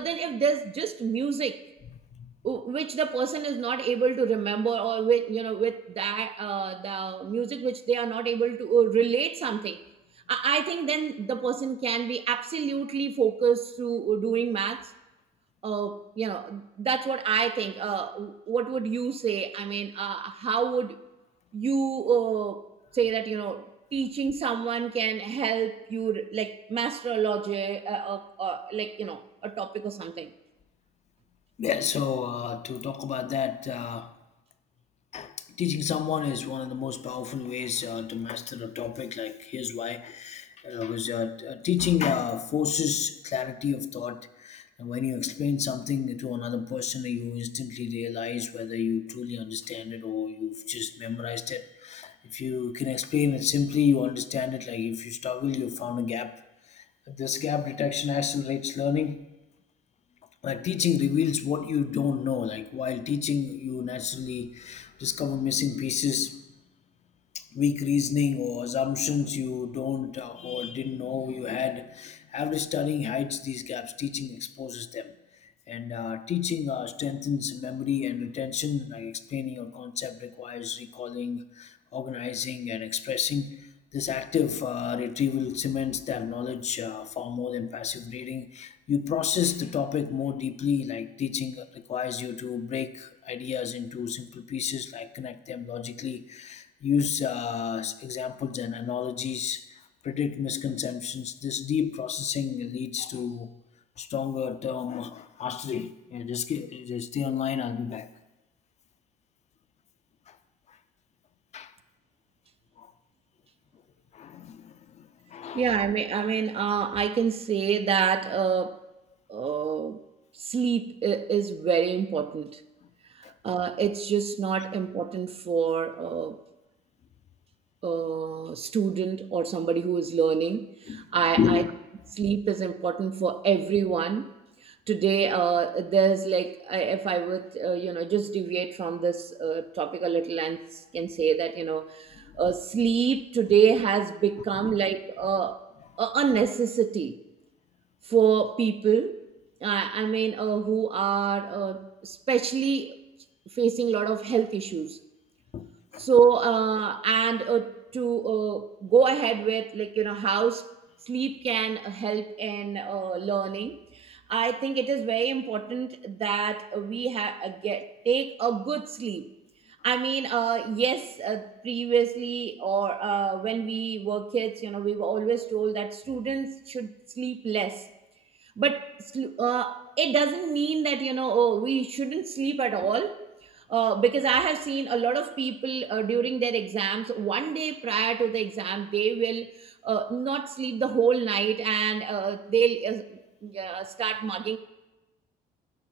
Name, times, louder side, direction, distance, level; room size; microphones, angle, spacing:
voice 1, 0.0-1.6 2.4-9.8 10.3-14.9 15.6-20.9 21.5-22.6 22.9-30.3 115.5-118.8 119.3-120.0 120.3-122.6 123.2-126.4 127.8-131.6 132.2-134.3 134.6-145.6 146.0-147.2 148.1-149.2 149.6-153.0 153.5-155.0 156.0-160.7 161.1-169.3 169.8-176.9 177.2-177.8 178.6-183.2 183.7-194.6, right 7 dB, 35° right, 0.5 m, -27 dB
voice 2, 31.6-34.1 35.1-56.4 56.7-59.2 60.4-66.4 67.3-75.1 75.4-103.5 104.0-108.1 110.3-110.4 111.5-111.7 112.8-112.9 114.1-115.7 123.2-123.3 130.9-131.0 131.4-131.7 144.6-144.7 155.5-156.1, left 8 dB, 40° left, 0.5 m, -30 dB
11.5 x 5.3 x 5.7 m
cardioid pair, 110°, 17 cm